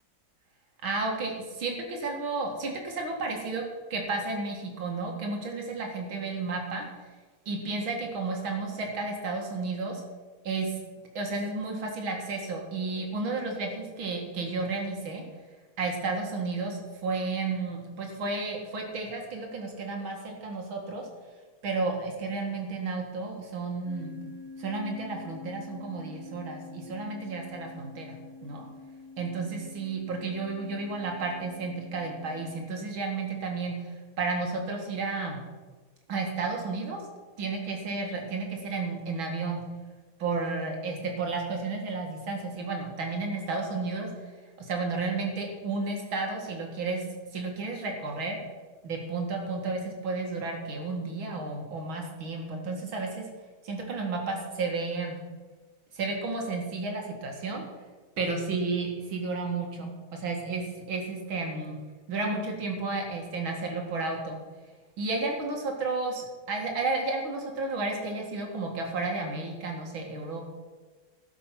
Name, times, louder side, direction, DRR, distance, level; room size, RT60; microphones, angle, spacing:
voice 1, 0.8-3.6 3.9-6.8 7.5-10.0 10.4-10.7 11.1-15.2 15.8-21.1 21.6-24.1 24.6-28.1 28.4-28.6 29.2-35.4 36.1-37.0 37.4-39.6 40.2-44.1 44.6-47.0 47.3-48.4 48.8-53.3 53.6-55.2 55.9-57.6 58.2-61.8 62.1-64.4 65.0-70.4, right 3 dB, 80° right, 1 dB, 2.7 m, -32 dB
sound 1, 23.8-32.6, left 4 dB, 45° left, 2.2 m, -47 dB
17.5 x 5.9 x 5.9 m, 1.4 s
omnidirectional pair, 2.2 m